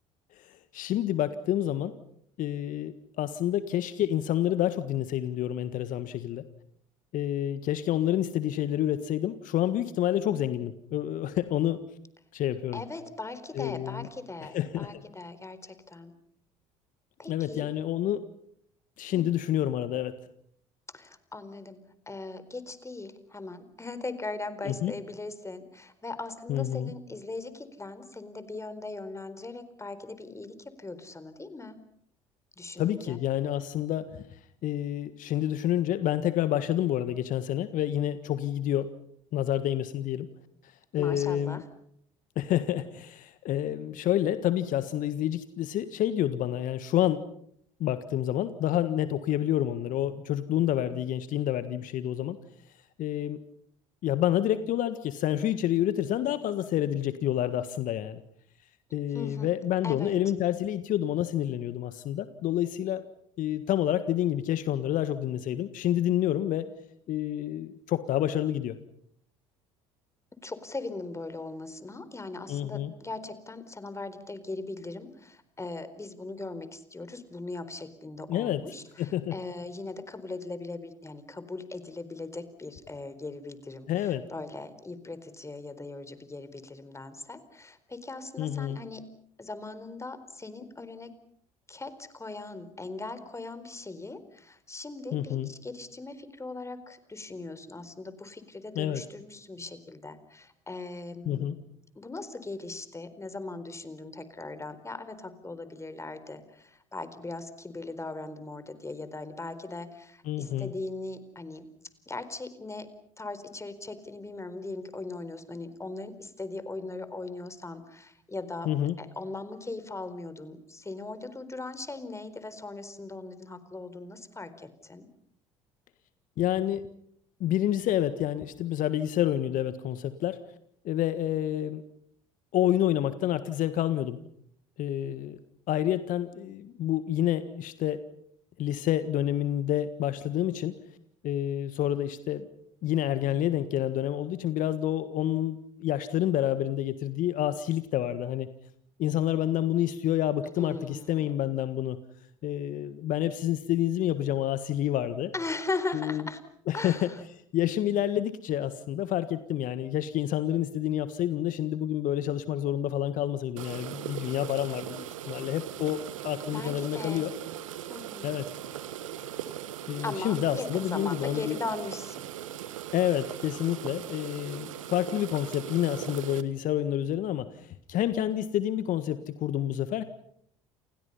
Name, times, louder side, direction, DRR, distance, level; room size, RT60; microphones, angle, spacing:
voice 1, 0.4-1.9 2.4-6.4 7.1-11.8 12.3-12.8 13.5-14.1 14.5-15.0 17.3-18.2 19.0-20.1 24.6-24.9 26.5-26.9 32.8-34.2 34.6-38.9 39.3-40.3 40.9-41.6 42.3-47.2 47.8-52.4 53.0-53.4 54.0-58.2 58.9-63.0 63.4-66.7 67.1-68.8 72.5-72.9 78.3-78.6 79.0-79.3 83.9-84.2 88.4-88.8 95.1-95.5 98.7-99.0 101.2-101.6 110.2-110.7 118.6-118.9 126.4-126.9 127.4-130.4 130.8-131.8 132.5-134.2 134.8-135.4 135.7-138.0 138.6-140.8 141.2-142.5 142.8-148.5 149.0-152.0 152.4-155.3 155.9-156.2 156.7-157.1 157.5-167.3 168.2-168.5 169.9-171.6 172.9-180.0, left 12 dB, 55° left, 12 dB, 1.7 m, -28 dB
voice 2, 12.7-16.1 17.2-17.7 19.1-19.3 20.9-31.8 32.6-33.2 41.0-41.6 59.1-59.5 59.8-60.1 70.4-89.1 89.4-91.1 91.7-101.5 101.9-111.7 112.1-112.9 113.2-125.1 150.6-151.3 155.3-156.4 156.7-157.2 166.5-167.3 167.9-168.3 170.0-172.3, left 3 dB, 15° left, 12 dB, 4.4 m, -39 dB
sound 1, 163.6-176.4, right 11 dB, 80° right, 1.6 m, -39 dB
29.5 x 29.0 x 5.7 m, 0.67 s
figure-of-eight pair, 60°, 17 cm